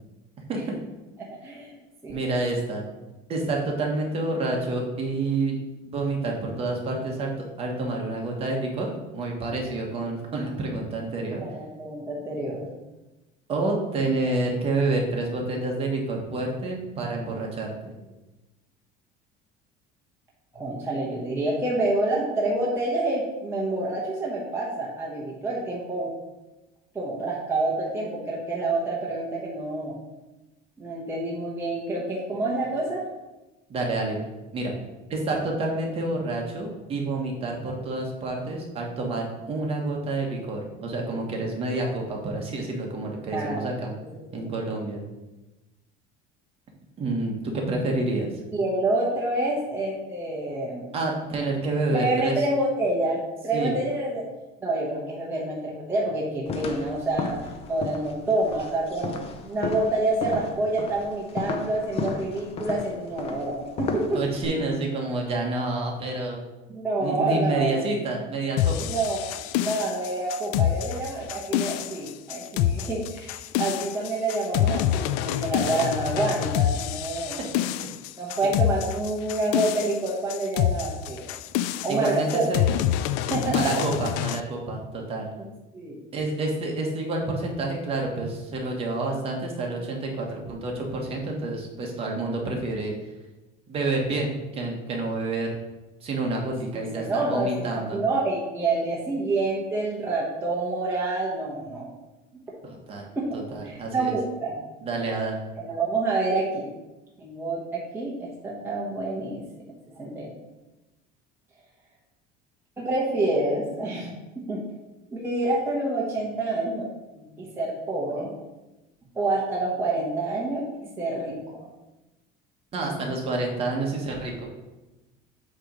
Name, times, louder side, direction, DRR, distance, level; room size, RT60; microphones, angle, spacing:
voice 1, 2.1-2.8 3.3-5.6 5.9-7.3 7.6-11.4 13.5-17.9 33.7-34.2 34.5-34.7 35.1-43.9 44.3-45.0 47.0-48.3 50.9-52.4 53.5-53.7 64.1-66.4 67.0-68.9 81.9-82.7 83.5-85.3 86.1-92.9 93.7-95.5 96.0-98.0 102.6-104.2 104.8-105.3 122.7-124.5, right 2 dB, 30° right, 0 dB, 1.3 m, -28 dB
voice 2, 11.4-12.7 20.5-26.1 26.9-30.0 30.8-33.0 43.3-43.7 44.1-44.4 48.5-50.9 51.9-54.3 54.6-57.4 57.7-64.5 66.7-67.8 68.8-69.2 69.6-77.4 78.2-81.3 81.8-82.5 83.3-83.8 85.7-86.0 96.7-101.9 103.3-103.4 103.6-104.5 105.6-106.7 107.2-109.4 109.9-110.3 112.8-114.6 115.1-116.9 117.1-118.3 119.1-120.6 121.0-121.7, right 2 dB, 10° right, -5 dB, 1.0 m, -27 dB
sound 1, 56.5-64.5, left 4 dB, 30° left, 0.6 m, -34 dB
sound 2, 68.6-84.4, left 12 dB, 85° left, 0.4 m, -27 dB
8.0 x 3.1 x 5.0 m, 1.0 s
cardioid pair, 160°, 19 cm